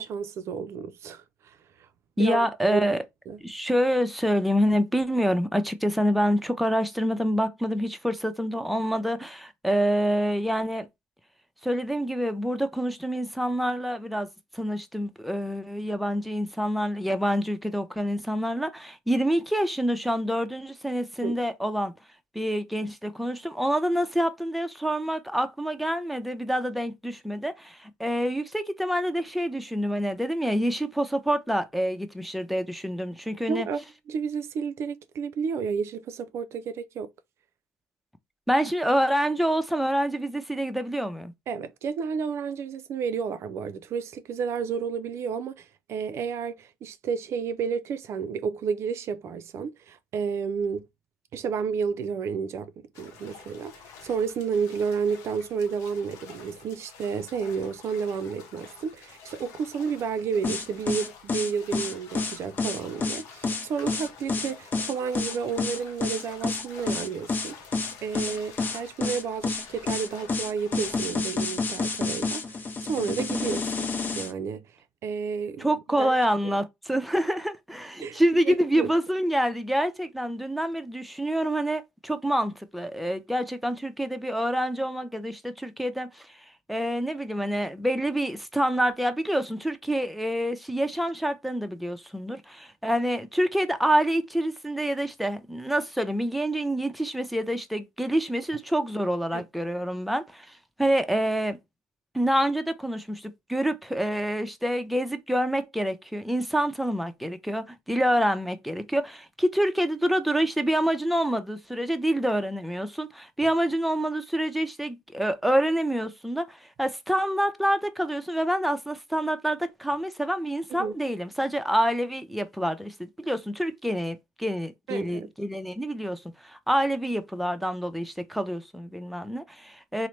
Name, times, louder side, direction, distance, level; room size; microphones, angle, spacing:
voice 1, 0.0-1.9 2.2-2.4 2.7-3.4 21.2-21.3 33.5-33.8 34.1-37.1 41.5-50.9 51.3-74.7 75.0-76.1 76.4-76.5 78.0-78.2 78.5-78.9 99.3-99.4 120.7-120.9 124.9-125.3, right 6 dB, 60° right, 0.4 m, -31 dB
voice 2, 2.2-3.0 3.4-10.9 11.6-14.3 14.5-21.9 22.3-33.7 38.5-41.3 75.6-86.3 86.7-100.5 100.8-101.6 102.1-130.1, equal, ahead, 0.5 m, -27 dB
sound 1, 52.9-71.4, left 6 dB, 75° left, 0.7 m, -48 dB
sound 2, 60.4-74.3, left 3 dB, 35° left, 0.7 m, -29 dB
2.8 x 2.1 x 3.1 m
supercardioid pair, 70°, 5 cm